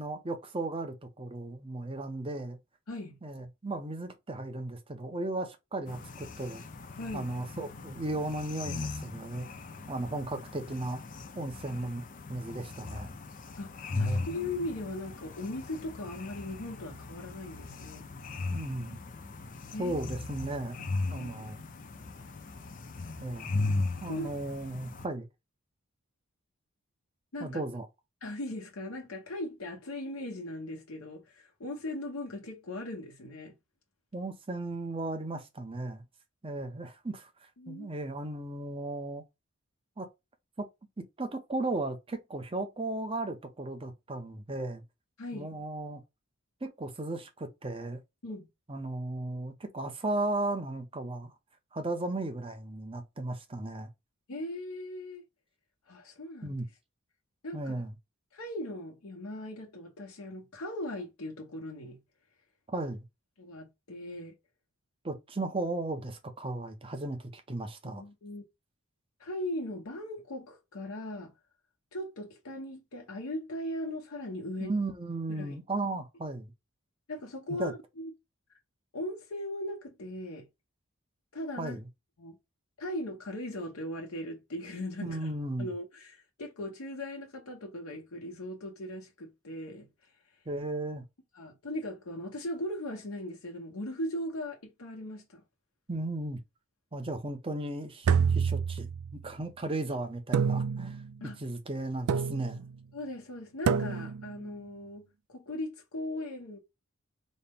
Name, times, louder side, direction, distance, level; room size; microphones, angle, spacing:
voice 1, 0.0-2.6 3.2-6.6 7.1-9.5 9.9-11.0 11.4-12.0 12.3-13.1 13.9-14.2 18.5-19.0 19.8-21.6 23.2-23.5 24.0-25.3 27.4-27.9 34.1-36.0 36.4-37.3 37.7-39.2 40.0-40.1 40.6-40.7 41.2-44.8 45.3-46.0 46.6-48.0 48.7-51.3 51.7-53.9 56.4-56.7 57.5-57.9 62.7-63.0 65.0-68.0 74.6-76.5 77.5-77.7 81.6-81.9 85.0-85.7 90.5-91.0 95.9-96.4 96.9-101.0 101.4-102.7, right 2 dB, 25° right, 0.7 m, -35 dB
voice 2, 2.9-3.2 7.0-7.3 13.6-18.1 19.7-20.0 21.1-21.3 24.0-24.3 27.3-27.6 28.2-33.5 37.6-37.9 45.2-45.6 48.2-48.5 54.3-55.2 55.9-56.5 57.4-57.7 58.3-62.0 63.4-64.3 67.9-68.4 69.2-71.3 71.9-74.7 75.4-75.5 77.1-78.1 78.9-80.5 81.3-81.7 82.2-82.4 82.8-85.2 85.6-89.9 91.4-95.4 101.2-101.4 102.9-106.6, left 1 dB, 90° left, 0.9 m, -39 dB
sound 1, 5.9-25.1, left 3 dB, 40° left, 0.5 m, -38 dB
sound 2, 98.0-99.3 100.3-101.1 102.1-102.7 103.7-104.3, right 6 dB, 90° right, 0.4 m, -28 dB
4.2 x 2.1 x 3.5 m
head